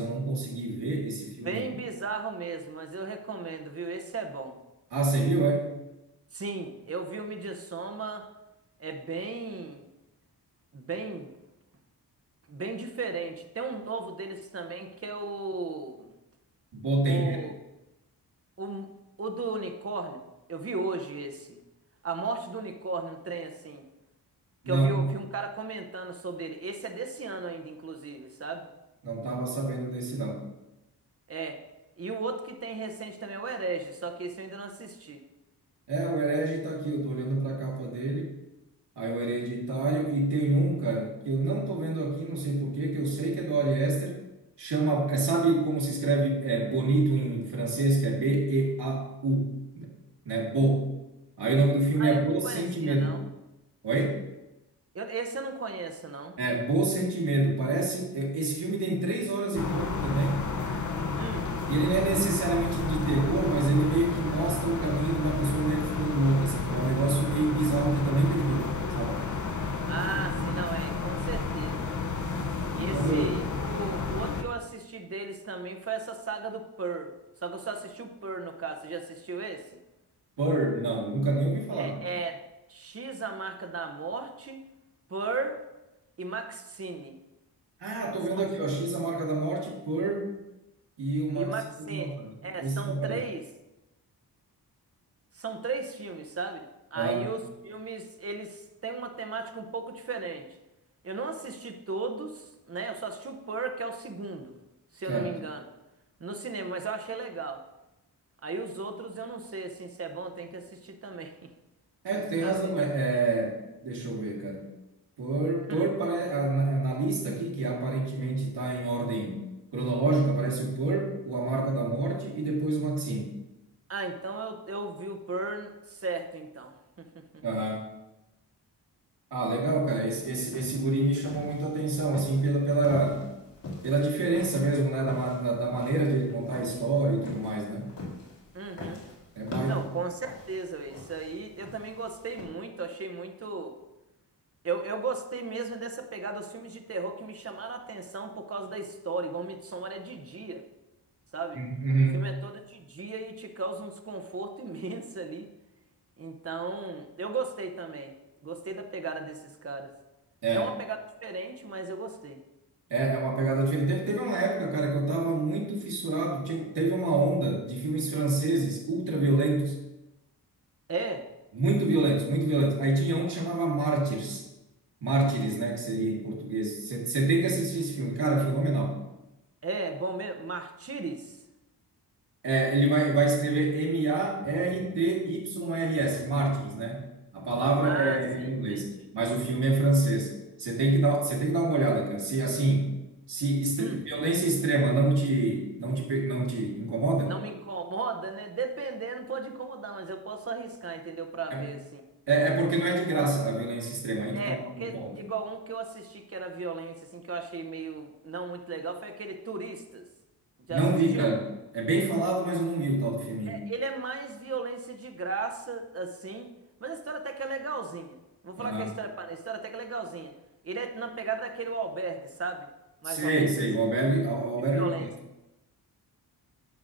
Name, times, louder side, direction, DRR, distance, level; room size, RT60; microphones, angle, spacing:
voice 1, 0.0-1.6 4.9-5.7 16.7-17.4 24.6-25.0 29.0-30.4 35.9-38.3 39.0-44.2 44.6-49.9 50.3-50.9 51.4-53.2 53.8-54.2 56.4-60.4 61.7-69.2 70.4-70.6 72.4-73.4 80.4-82.0 87.8-90.4 91.0-91.5 91.9-92.3 92.6-93.2 97.0-97.3 105.1-105.3 112.0-114.7 115.2-119.5 119.7-123.3 127.4-127.8 129.3-133.3 133.8-137.9 139.4-139.9 151.5-152.3 160.4-160.7 162.9-169.8 171.5-174.4 175.0-179.0 182.4-187.1 187.3-190.3 190.6-192.9 193.3-197.4 201.5-201.7 202.3-205.2 210.7-211.4 211.7-213.6 218.6-218.8 223.0-224.9, right 2 dB, 80° right, -1 dB, 1.8 m, -27 dB
voice 2, 1.4-4.6 6.3-8.3 8.8-9.9 10.7-11.3 12.5-16.1 17.1-17.5 18.6-18.9 19.2-20.2 20.5-21.6 22.0-23.8 24.7-28.7 31.3-31.6 32.0-35.2 52.0-53.2 54.9-56.3 61.2-61.6 69.9-71.9 72.8-77.1 77.4-79.6 81.7-82.4 82.7-84.6 85.1-85.6 86.2-87.1 88.3-88.5 91.4-93.5 95.3-96.6 96.9-100.5 101.0-104.5 104.9-105.6 106.2-107.6 108.4-111.3 112.4-112.7 115.7-115.8 123.9-127.4 138.5-139.0 139.7-143.8 144.6-150.6 151.3-151.6 152.1-155.5 156.2-158.1 158.4-159.9 160.5-162.4 170.9-171.2 179.6-181.4 187.8-188.9 193.8-194.0 197.3-202.0 204.3-210.0 210.7-210.8 211.1-211.3 213.5-216.5 216.8-218.2 218.4-220.3 220.6-222.7 223.0-223.7 224.7-225.1, right 4 dB, 35° right, 6 dB, 0.7 m, -35 dB
sound 1, 59.6-74.4, left 4 dB, 50° left, 0.7 m, -31 dB
sound 2, 130.1-142.4, left 2 dB, 85° left, 2.1 m, -44 dB
11.0 x 6.3 x 2.6 m, 0.97 s
wide cardioid pair, 125°, 40 cm